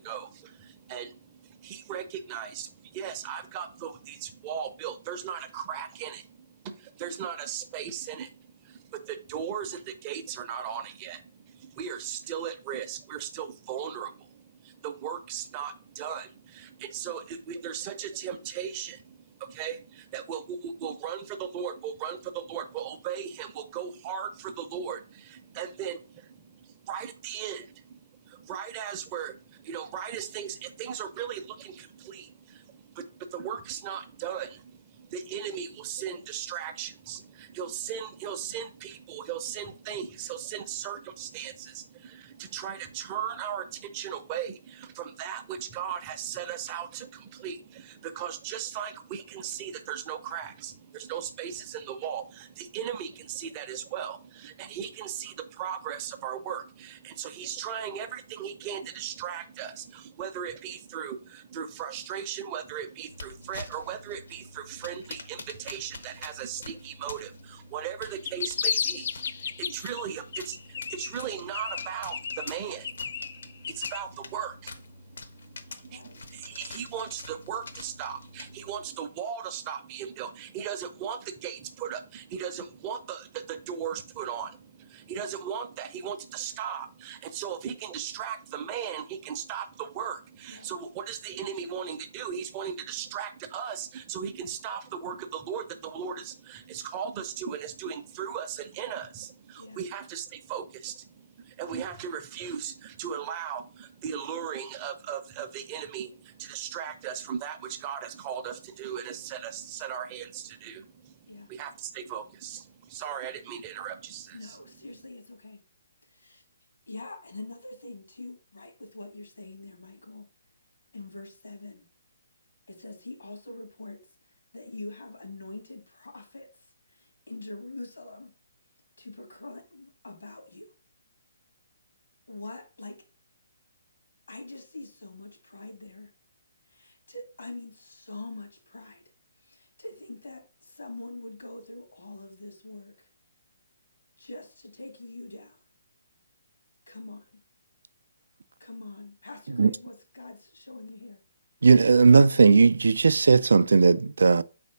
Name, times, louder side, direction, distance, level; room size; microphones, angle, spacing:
voice 1, 0.0-114.6, right 8 dB, 20° right, 0.5 m, -37 dB
Stabbing an Orange, 63.1-78.9, left 3 dB, 70° left, 0.8 m, -46 dB
sound 1, 68.0-70.0 70.3-71.2 71.5-74.0, left 6 dB, 50° left, 0.4 m, -33 dB
voice 2, 114.3-115.6 116.1-116.4 116.9-120.3 120.9-121.9 122.7-124.0 124.5-128.3 129.0-130.7 132.3-133.0 134.3-136.1 136.7-139.0 139.4-143.1 144.2-145.6 146.9-147.3 148.6-151.2, left 2 dB, 90° left, 2.4 m, -43 dB
voice 3, 151.6-154.4, right 4 dB, 90° right, 0.3 m, -17 dB
4.2 x 4.1 x 5.5 m
hypercardioid pair, 170°, 0 cm